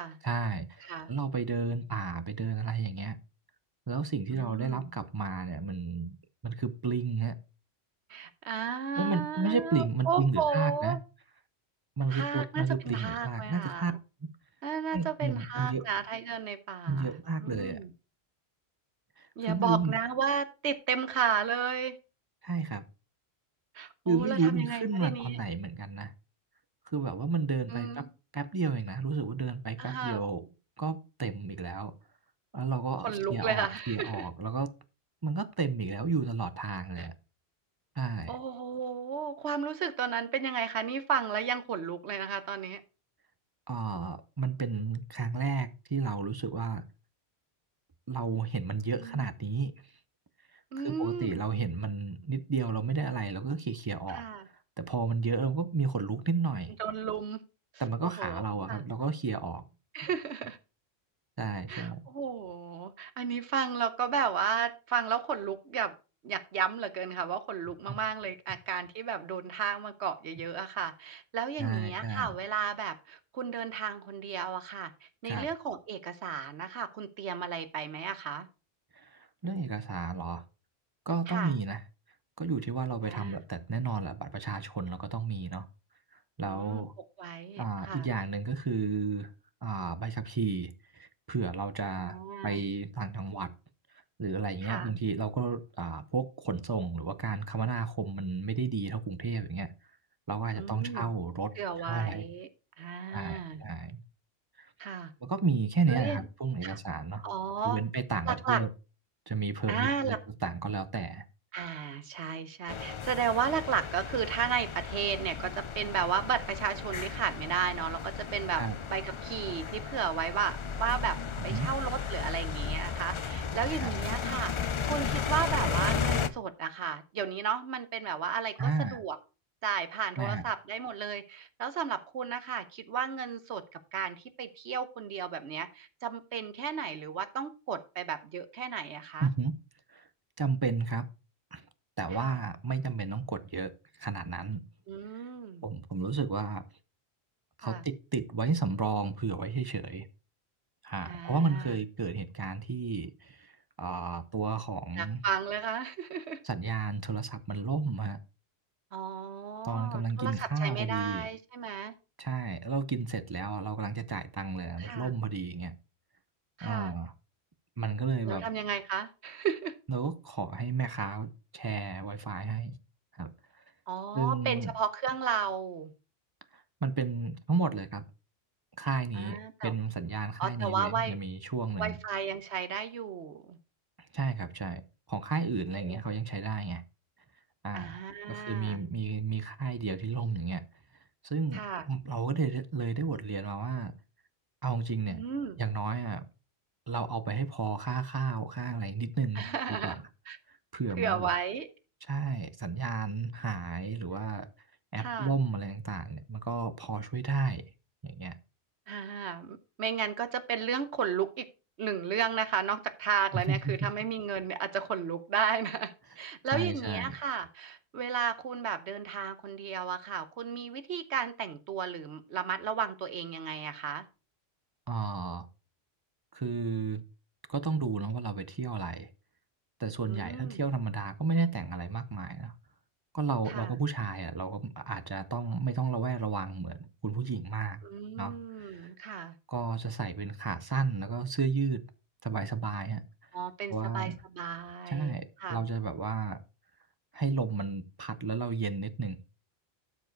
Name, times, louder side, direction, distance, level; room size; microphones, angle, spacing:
voice 1, 0.2-3.2 3.9-6.2 6.4-7.4 9.0-11.0 12.0-13.9 14.2-14.3 14.9-15.8 16.9-17.8 19.2-19.9 22.4-22.8 24.1-26.1 26.9-28.0 28.3-30.4 30.8-31.9 32.5-34.7 35.2-37.1 38.0-38.3 43.7-46.8 48.1-49.7 50.8-54.2 54.8-56.7 57.8-59.6 61.4-62.0 67.9-68.0 71.6-72.3 75.2-75.5 78.9-80.4 81.1-81.8 82.4-85.7 86.4-86.9 87.6-89.3 89.6-92.2 92.4-93.5 94.2-99.7 100.3-101.5 101.8-102.2 103.1-104.0 104.6-104.7 105.2-107.2 107.6-108.7 109.3-110.2 110.4-111.2 118.6-118.7 121.5-121.7 123.8-123.9 128.6-129.0 130.2-130.4 139.2-139.5 139.9-140.1 140.4-141.1 141.5-141.6 142.0-143.7 144.0-144.6 145.1-145.2 145.6-146.6 147.6-150.1 150.8-153.5 153.8-155.2 156.4-158.2 159.6-161.3 162.2-165.7 166.6-167.1 167.8-168.4 169.9-172.8 173.1-173.3 174.1-174.7 176.5-178.0 178.8-182.0 184.1-184.8 185.1-186.8 187.6-188.0 188.3-190.6 191.2-191.6 191.9-193.9 194.6-195.2 195.6-196.2 196.9-200.0 200.5-201.3 202.1-204.5 204.9-207.6 208.0-208.4 213.3-213.7 216.5-217.1 224.9-225.5 226.3-227.0 227.5-229.1 229.8-232.5 233.1-237.8 238.2-238.9 239.5-241.8 242.2-243.0 243.7-244.2 244.9-246.4 247.1-249.2, right 5 dB, 30° right, 0.5 m, -32 dB
voice 2, 4.3-4.9 8.1-11.0 12.1-14.0 14.6-17.9 19.4-22.0 23.7-25.4 27.7-28.1 29.8-30.2 33.0-34.3 37.0-37.1 38.3-42.8 49.0-49.2 50.7-51.4 54.1-54.5 56.8-57.4 58.0-58.4 58.7-58.8 59.9-60.6 61.7-65.9 66.2-78.5 81.3-81.5 83.1-83.4 86.4-86.8 87.2-88.1 92.0-92.6 94.6-94.9 100.6-101.1 101.6-102.5 102.8-103.6 104.8-105.1 105.9-106.2 106.6-106.8 107.2-107.8 108.3-108.6 109.7-110.2 111.5-118.6 118.9-129.2 129.6-133.6 133.9-139.3 142.1-142.4 144.9-145.6 147.6-147.8 151.1-151.7 155.0-156.4 158.9-161.9 164.8-165.1 166.6-166.9 168.2-169.7 173.9-175.9 179.1-179.7 180.4-181.1 181.8-183.6 185.8-186.0 187.7-188.8 191.5-191.8 195.1-195.6 199.4-200.0 200.3-200.4 201.0-201.7 205.0-205.3 208.9-211.5 211.8-224.0 230.1-230.6 233.5-233.8 237.8-239.3 243.3-245.6, right 8 dB, 90° right, 1.1 m, -33 dB
sound 1, 112.7-126.3, left 6 dB, 55° left, 0.3 m, -34 dB
12.5 x 4.7 x 4.5 m
omnidirectional pair, 1.1 m